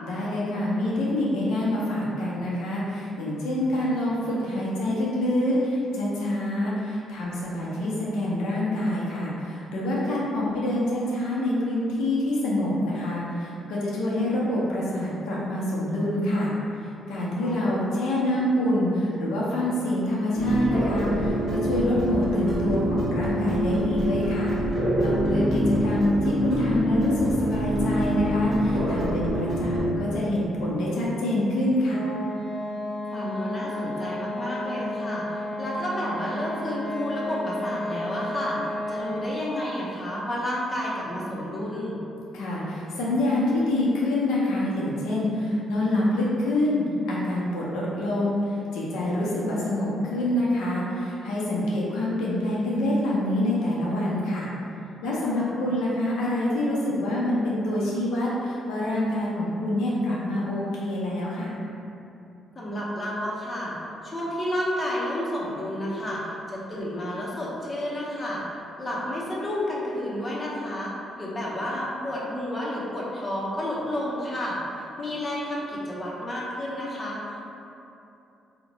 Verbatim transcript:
ได้เลยค่ะ มีเทคนิคง่ายๆมาฝากกันนะคะ อย่างเช่นการลองฝึกหายใจลึกๆ ช้าๆ ทำสมาธิสแกนร่างกายค่ะ หรือว่าการออกไปเดินช้าๆ ในพื้นที่ที่สงบนะคะ ก็จะช่วยให้ระบบประสาทกลับมาสมดุลค่ะ การที่เราแช่น้ำอุ่นหรือว่าฟังเสียงธรรมชาตินะคะ ก็ช่วยลดโหมดตื่นตัวของร่างกายได้ดีด้วยค่ะลองเลือกกิจกรรมที่คุณทำแล้วรู้สึกสบายใจนะคะทำเป็นประจำก็จะเห็นผลได้ชัดเจนขึ้นค่ะ ฟังแล้วน่าสนใจมากๆเลยค่ะแล้วถ้าแบบว่าเริ่มฟื้นฟูระบบประสาทแล้วอะค่ะจะรู้ได้ยังไงอะคะว่าร่างกายกลับมาสมดุลค่ะสัญญาณที่ดีขึ้นนะคะอย่างเช่นนอนหลับลึกขึ้นอาการปวดลดลงจิตใจรู้สึกว่าสงบขึ้นนะคะให้สังเกตความเปลี่ยนแปลงเล็กๆเหล่านี้ในแต่ละวันค่ะแล้วสำหรับคุณล่ะคะอะไรที่รู้สึกว่ามันเป็นตัวชี้วัดว่าร่างกายของคุณเนี่ยกลับมาโอเคแล้วค่ะ สำหรับเราอะค่ะช่วงที่ร่างกายเริ่มสมดุลนะคะจะตื่นมาแล้วสดชื่นนะคะหลับไม่สะดุ้งกลางคืนด้วยนะคะหรือแบบว่าปวดหัวหรือปวดท้องก็ลดลงค่ะมีแรงทำกิจวัตรมากขึ้นนะคะ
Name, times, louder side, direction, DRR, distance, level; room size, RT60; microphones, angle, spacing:
voice 1, 0.0-16.5 16.8-24.5 25.0-32.1 42.3-54.5 55.0-61.6, left 1 dB, 90° left, -6 dB, 0.6 m, -26 dB
voice 2, 17.4-17.9 25.4-25.7 33.1-42.0 55.4-55.6 62.6-63.7 64.0-68.4 68.8-77.4, left 1 dB, 25° left, -5 dB, 0.7 m, -31 dB
sound 1, 20.3-29.9, equal, 50° right, 0.8 m, -25 dB
sound 2, 31.8-39.5, left 1 dB, 80° right, 0.7 m, -33 dB
2.8 x 2.1 x 4.0 m, 2.8 s
cardioid pair, 90°, 0 cm